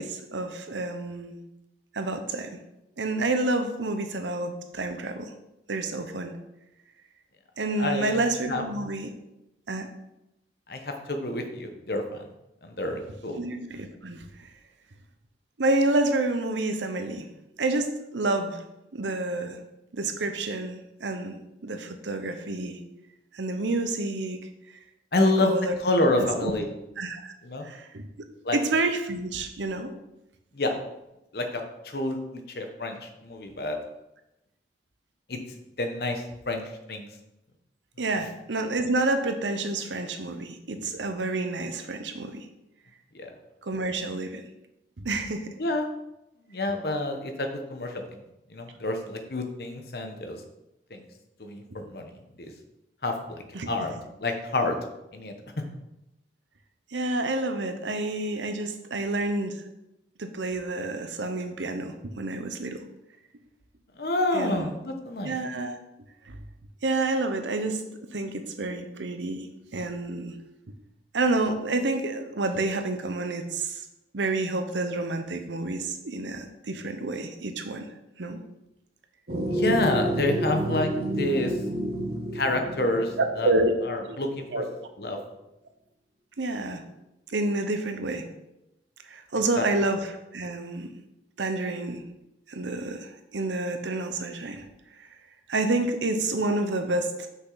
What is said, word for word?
of um, about time. And I love movies about time travel. They're so fun. And my I last favorite have movie, uh, I have to agree with you. They're fun and they're cool. they're really fun. My last favorite movie is Amelie. I just love the description and the photography and the music, I the love the color. color of It's, Amelie. You know, it's like very French, you know? yeah, like a true cliche French movie, but it's the nice French things. Yeah, no, it's not a pretentious French movie. It's a very nice French movie. Yeah, Commercial even. yeah, yeah, but it's a good commercial thing. You know, there's like good things and just things doing for money. This have like art, like heart in it. Yeah, I love it. I I just I learned to play the song in piano when I was little. Oh, And that's so nice. yeah, yeah, I love it. I just think it's very pretty and I don't know. I think what they have in common is very hopeless romantic movies in a different way, each one. No? Yeah, they have like these characters that are looking for s- love. Yeah, in a different way. Also, I Yeah, love um, Tangerine in the in the Eternal Sunshine. I think it's one of the best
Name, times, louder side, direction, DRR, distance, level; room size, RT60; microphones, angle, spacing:
voice 1, 0.0-1.4 1.9-2.6 3.0-5.3 5.7-6.3 7.6-9.1 9.7-9.9 13.4-14.5 15.6-17.3 17.6-18.6 18.9-19.6 19.9-22.8 23.3-24.5 25.2-25.8 26.2-26.5 27.0-27.4 27.6-28.1 28.5-30.0 38.0-42.5 43.6-44.4 45.0-45.5 53.5-53.7 56.9-59.6 60.2-62.8 64.3-64.7 65.2-65.8 66.3-66.4 66.8-69.5 69.7-70.4 71.1-73.8 74.1-77.9 78.2-78.4 83.2-83.7 84.1-84.2 84.5-84.7 86.4-86.8 87.3-88.3 89.1-90.1 90.3-90.9 91.4-92.0 92.5-94.7 95.0-95.1 95.5-97.3, right 2 dB, 90° right, 7 dB, 0.8 m, -29 dB
voice 2, 7.8-8.2 8.5-8.6 10.7-12.3 12.6-13.5 25.1-26.7 27.4-27.7 28.4-28.6 30.5-30.8 31.3-33.8 35.3-37.1 43.1-43.3 45.6-45.9 46.5-48.0 48.5-50.4 50.9-51.1 51.4-52.1 52.4-52.5 53.0-53.9 54.2-54.8 55.1-55.6 64.0-65.4 79.5-81.6 82.3-83.5 83.9-84.5 85.0-85.2 89.6-89.7, left 2 dB, 60° left, 5 dB, 1.0 m, -28 dB
sound 1, 79.3-83.9, right 1 dB, 55° right, 1.2 m, -29 dB
6.2 x 6.1 x 4.0 m, 0.91 s
head